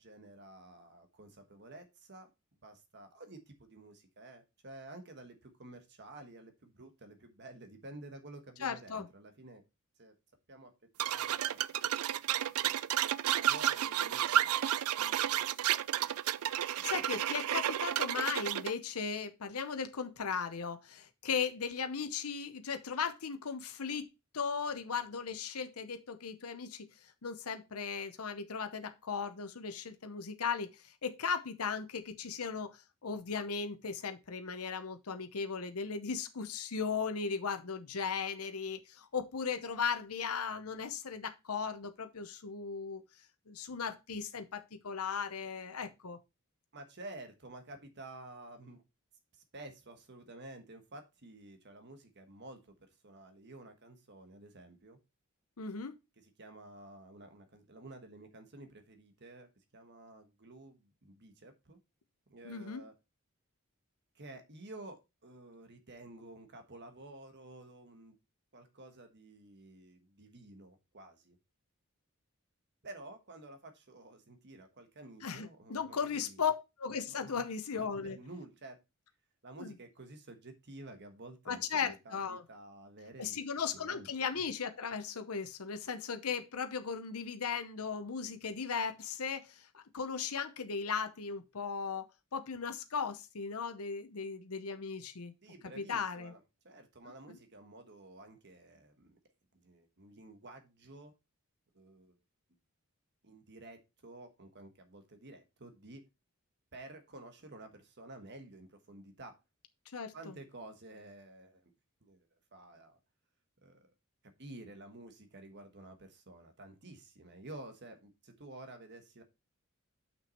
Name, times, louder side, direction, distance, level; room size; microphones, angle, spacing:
voice 1, 0.0-2.3 2.6-9.6 10.0-10.1 10.5-10.7 11.1-11.6 12.5-12.8 13.3-14.5 15.0-15.6 16.8-17.0 46.7-48.8 49.5-55.0 56.2-61.8 62.3-62.9 64.1-68.1 68.5-71.4 72.8-76.4 77.1-77.4 77.7-78.8 79.4-83.4 83.7-84.1 95.4-99.2 99.6-101.1 101.7-102.1 103.2-106.0 106.7-109.4 110.1-111.7 112.0-113.0 113.6-113.9 114.4-119.2, right 2 dB, 55° right, 1.4 m, -51 dB
voice 2, 8.6-9.1 16.5-24.1 24.3-26.9 27.2-43.0 43.5-46.2 55.6-56.0 62.4-62.8 75.2-78.2 79.6-79.7 81.5-82.4 83.2-95.3 95.8-96.3 97.3-97.4 109.9-110.3, left 6 dB, 90° left, 0.8 m, -37 dB
sound 1, 11.0-18.7, right 11 dB, 85° right, 0.4 m, -31 dB
6.9 x 6.1 x 4.4 m
head